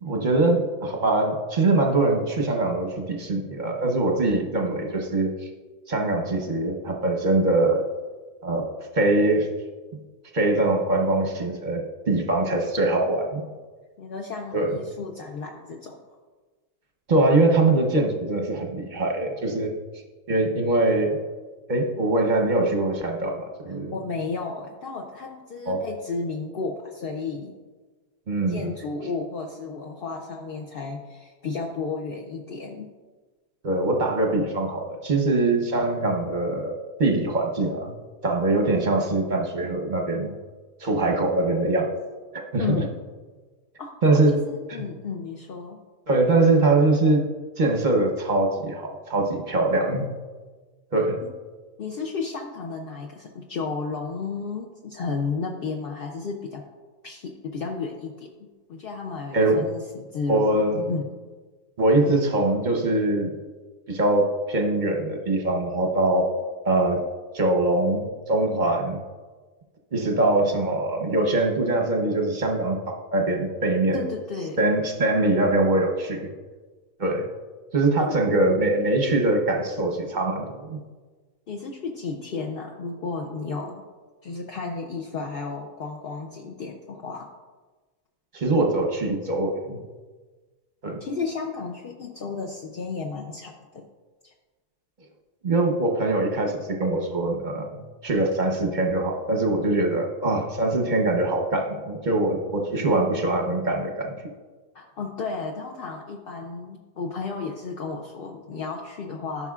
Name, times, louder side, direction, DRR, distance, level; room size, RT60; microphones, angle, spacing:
voice 1, 0.0-5.5 5.9-7.8 8.4-8.7 8.9-9.5 10.3-13.4 14.5-14.7 17.1-19.7 20.3-21.2 21.7-23.9 25.7-25.8 28.3-28.7 33.6-38.0 38.2-40.3 40.8-41.9 42.3-42.6 44.0-44.4 46.1-50.1 50.9-51.2 59.3-59.6 60.3-60.9 61.8-63.4 63.9-66.3 66.6-67.0 67.3-69.0 69.9-74.0 74.6-76.3 77.0-77.3 77.7-80.8 88.3-89.8 90.8-91.0 95.4-104.1, right 2 dB, 40° right, 2 dB, 0.8 m, -23 dB
voice 2, 14.0-16.0 23.9-27.6 28.5-32.9 42.6-42.9 43.8-45.8 51.8-56.6 57.0-60.5 60.9-61.1 73.9-74.7 78.0-78.6 81.5-83.8 84.2-87.3 91.0-93.9 94.2-94.3 104.7-109.5, left 4 dB, 60° left, 1 dB, 0.6 m, -33 dB
14.0 x 5.8 x 2.4 m, 1.3 s
omnidirectional pair, 1.7 m